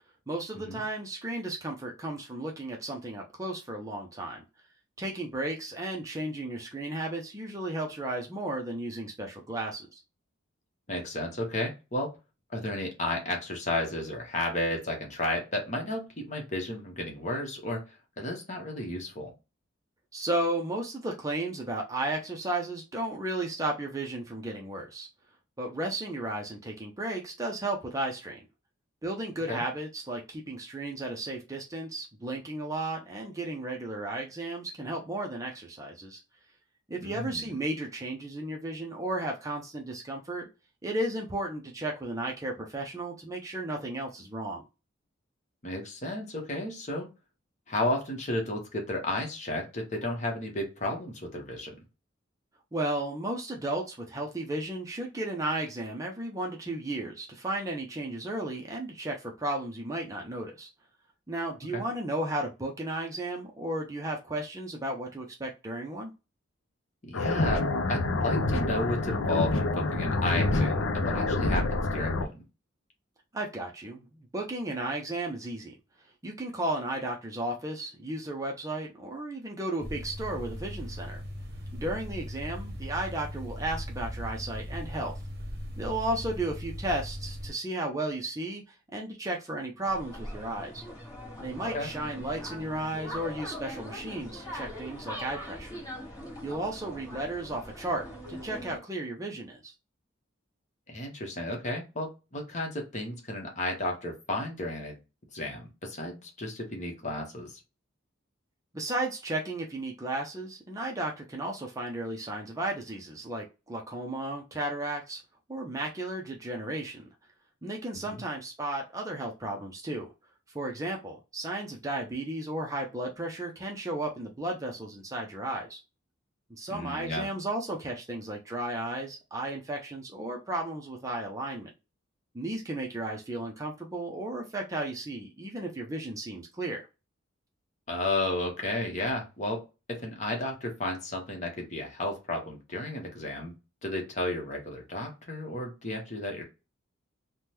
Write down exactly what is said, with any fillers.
Most of the Hmm. time, screen discomfort comes from looking at something up close for a long time. Taking breaks and changing your screen habits usually helps your eyes more than using special glasses. Makes sense. Okay. Well, are there any eye exercises or habits I can try that might help keep my vision from getting worse, or are those not really useful? So, most of the claims about eye exercises don't really stop your vision from getting worse. But resting your eyes and taking breaks does help with eye strain. Building good Okay. habits like keeping screens at a safe distance, blinking a lot, and getting regular eye exams can help more than exercises. If you ever see Mm. major changes in your vision or have constant discomfort, it is important to check with an eye care professional to make sure nothing else is wrong. Makes sense. Okay. So, how often should adults get their eyes checked if they don't have any big problems with their vision? Well, most adults with healthy vision should get an eye exam every one to two years to find any changes early and to check for problems you might not notice. Now, do you Okay. want to know how to book an eye exam or do you have questions about what to expect during one? Yeah, I'd like to know what's involved in booking an eye exam and what actually happens during one. I've got you. Booking an eye exam is easy. You can call an eye doctor's office, use their website, or even go to a big store with a vision center. During the exam, the eye doctor will ask about your eyesight and health. They'll also do a few tests to see how well you see and to check for any problems with your eyes. They might Okay. shine lights in your eyes or use special machines to check things like eye pressure. You'll also read letters off a chart to check how clear your vision is. Interesting. Okay. Well, what kinds of things can an eye doctor find during an exam besides just if you need glasses? Besides checking if you need glasses, an eye doctor can also find early signs of eye diseases like glaucoma, cataracts, or macular degeneration. And they can Hmm. sometimes spot other health problems too. For example, signs of diabetes or high blood pressure can show up in the blood vessels inside your eyes. And some eye Mm, yeah. exams also catch things like dry eyes, eye infections, or problems with eye alignment. And these can make your eyes feel uncomfortable or affect how you see, even if your vision seems clear. Oh, okay. Yeah. Well, if an eye doctor finds something that could be a health problem during an exam, do they tell your regular doctor or do you have to do that your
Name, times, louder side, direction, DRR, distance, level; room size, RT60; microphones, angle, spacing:
voice 1, 0.3-4.4 5.0-10.0 20.1-25.1 25.6-28.4 29.0-36.2 36.9-40.5 40.8-44.6 52.7-60.7 61.3-66.1 73.3-74.1 74.3-75.8 76.2-81.2 81.7-85.2 85.8-90.8 91.4-95.8 96.4-99.7 108.7-115.2 115.5-117.1 117.6-120.1 120.5-125.8 126.5-131.7 132.3-136.8, right 1 dB, 15° right, 0 dB, 0.5 m, -34 dB
voice 2, 10.9-12.1 12.5-19.3 29.5-29.6 37.0-37.4 45.6-47.1 47.7-51.7 61.7-61.8 67.0-72.4 91.7-91.9 100.9-104.9 105.3-107.6 118.1-118.3 126.7-127.3 137.9-139.6 139.9-143.5 143.8-146.4, left 1 dB, 35° left, 1 dB, 1.0 m, -33 dB
sound 1, 67.1-72.3, left 2 dB, 75° left, 0.5 m, -27 dB
sound 2, 79.8-87.5, equal, 50° right, 0.8 m, -38 dB
sound 3, 89.9-98.8, equal, 15° left, 1.2 m, -41 dB
3.5 x 2.1 x 2.9 m, 0.28 s
head